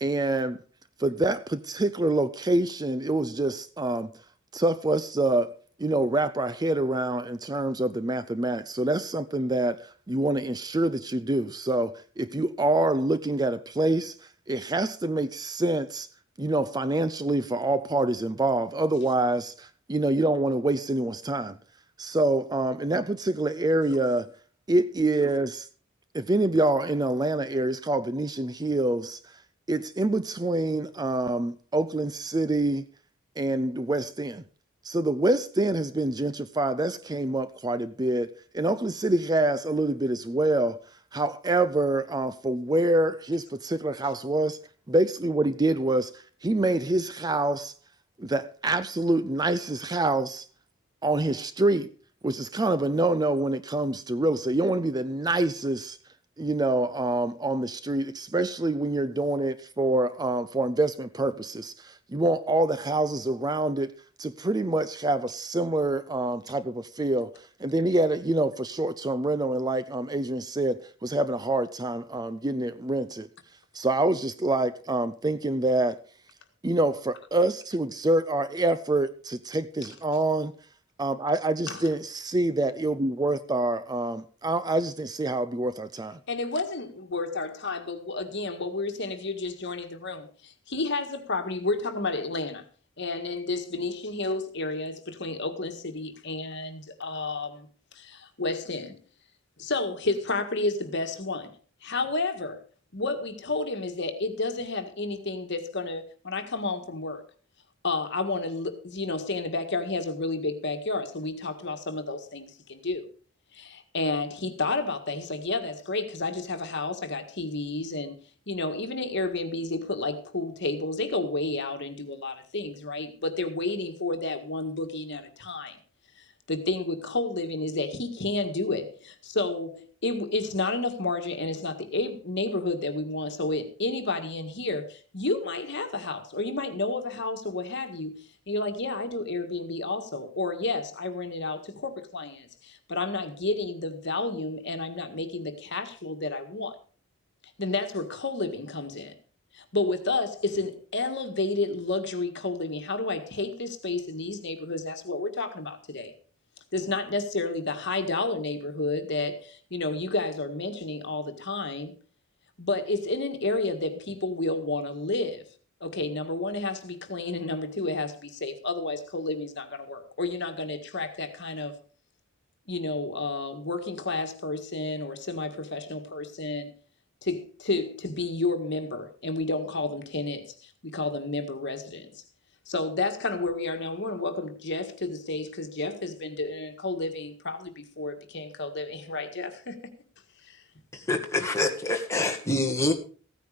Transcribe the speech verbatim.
And for that particular location, it was just um, tough for us to, you know, wrap our head around in terms of the mathematics. So that's something that you want to ensure that you do. So if you are looking at a place, it has to make sense, you know, financially for all parties involved. Otherwise, you know, you don't want to waste anyone's time. So um, in that particular area, it is, if any of y'all are in the Atlanta area, it's called Venetian Hills. It's in between um, Oakland City and the West End. So the West End has been gentrified. That's came up quite a bit. And Oakland City has a little bit as well. However, uh, for where his particular house was, basically what he did was he made his house the absolute nicest house on his street, which is kind of a no-no when it comes to real estate. You don't want to be the nicest, you know, um, on the street, especially when you're doing it for um, for investment purposes. You want all the houses around it to pretty much have a similar um, type of a feel. And then he had, a, you know, for short-term rental, and like um, Adrian said, was having a hard time um, getting it rented. So I was just like um, thinking that, you know, for us to exert our effort to take this on, um, I, I just didn't see that it'll be worth our, um, I, I just didn't see how it'll be worth our time. And it wasn't worth our time, but again, what we're saying, if you're just joining the room, he has a property, we're talking about Atlanta, and in this Venetian Hills area, it's between Oakland City and um, West End. So his property is the best one. However, what we told him is that it doesn't have anything that's gonna, when I come home from work, uh, I wanna, you know, stay in the backyard. He has a really big backyard. So we talked about some of those things he can do. And he thought about that. He's like, yeah, that's great, because I just have a house. I got T Vs, and, you know, even in Airbnbs, they put like pool tables. They go way out and do a lot of things, right? But they're waiting for that one booking at a time. The thing with co-living is that he can do it. So it, it's not enough margin, and it's not the neighborhood that we want. So it, anybody in here, you might have a house, or you might know of a house, or what have you. And you're like, yeah, I do Airbnb also. Or yes, I rent it out to corporate clients, but I'm not getting the volume and I'm not making the cash flow that I want. Then that's where co-living comes in. But with us, it's an elevated luxury co-living. How do I take this space in these neighborhoods? That's what we're talking about today. There's not necessarily the high dollar neighborhood that, you know, you guys are mentioning all the time, but it's in an area that people will want to live. Okay, number one, it has to be clean, and number two, it has to be safe. Otherwise, co-living is not going to work, or you're not going to attract that kind of, you know, uh, working class person or semi-professional person to, to, to be your member. And we don't call them tenants, we call them member residents. So that's kind of where we are now. We want to welcome Jeff to the stage, because Jeff has been doing co-living probably before it became co-living, right, Jeff? mm-hmm.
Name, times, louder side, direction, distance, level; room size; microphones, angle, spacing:
voice 1, 0.0-0.6 1.0-4.1 4.5-5.5 5.8-14.2 14.5-16.1 16.4-21.6 22.0-24.3 24.7-25.7 26.1-29.3 29.7-32.9 33.4-34.4 34.8-40.8 41.1-44.6 44.9-47.7 48.2-50.4 51.0-51.9 52.2-56.0 56.4-63.9 64.2-73.3 73.7-76.0 76.6-80.5 81.0-86.2, right 2 dB, 20° right, 0.5 m, -26 dB
voice 2, 86.3-92.7 93.0-97.7 97.9-99.0 99.6-101.5 101.8-102.6 102.9-107.2 107.8-113.1 113.5-118.2 118.5-125.8 126.5-146.7 147.6-149.1 149.5-156.1 156.7-162.0 162.6-165.5 165.8-171.8 172.7-176.7 177.2-182.2 182.7-189.8 190.4-190.6, left 3 dB, 55° left, 1.8 m, -31 dB
voice 3, 190.9-192.9, left 2 dB, 15° left, 1.9 m, -26 dB
15.5 x 9.3 x 5.0 m
head